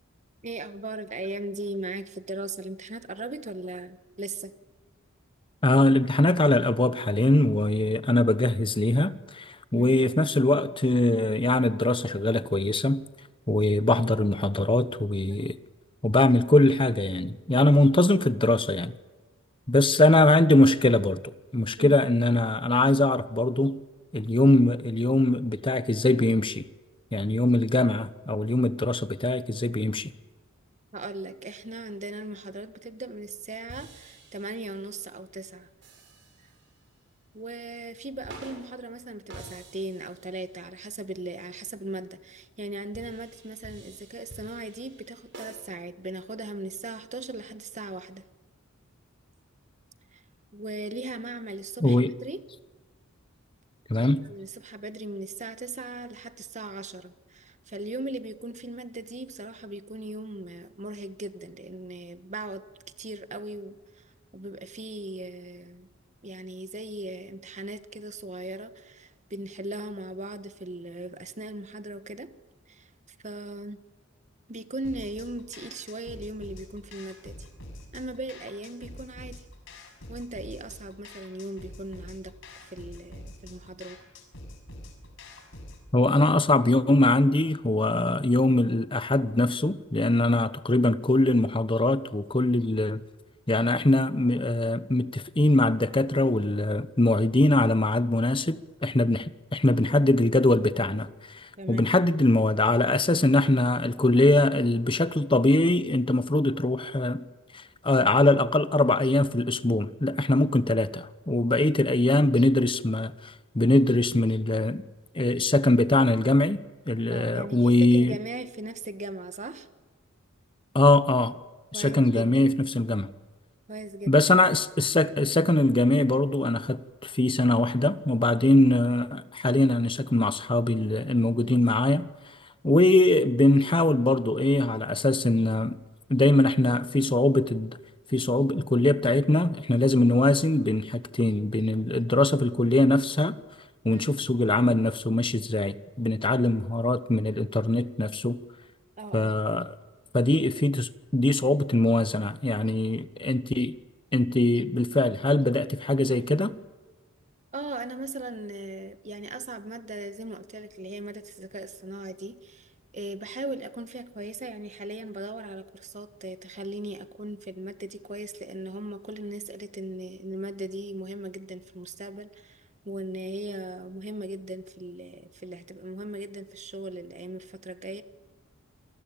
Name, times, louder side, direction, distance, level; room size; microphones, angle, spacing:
voice 1, 0.4-4.5 9.7-10.0 13.9-14.2 15.3-15.4 21.8-22.0 30.9-35.7 37.3-48.2 50.1-50.2 50.5-52.4 54.0-62.6 63.0-64.0 64.3-65.9 66.2-72.3 72.7-72.9 73.2-73.8 74.5-77.5 77.9-79.4 80.1-82.3 82.6-84.0 101.6-101.9 117.1-119.7 121.7-122.5 123.7-124.2 131.4-131.6 143.9-144.2 149.0-149.3 157.5-178.0, right 2 dB, 35° right, 1.4 m, -38 dB
voice 2, 5.6-13.0 13.5-15.5 16.0-18.9 19.7-21.2 21.5-23.8 24.1-26.6 27.1-30.1 51.8-52.1 53.9-54.2 85.9-93.0 93.5-107.2 107.5-114.8 115.1-118.2 120.7-121.4 121.7-123.1 124.1-132.1 132.6-135.8 136.1-137.8 138.1-143.4 143.8-148.4 149.1-149.7 150.1-153.7 154.1-156.5, left 2 dB, 25° left, 1.0 m, -22 dB
sound 1, 33.7-35.1 35.8-37.0 38.1-38.8 39.3-40.7 42.9-45.6, right 2 dB, 55° right, 7.3 m, -48 dB
sound 2, 74.8-85.9, left 1 dB, 65° left, 6.4 m, -46 dB
28.5 x 20.0 x 8.8 m
head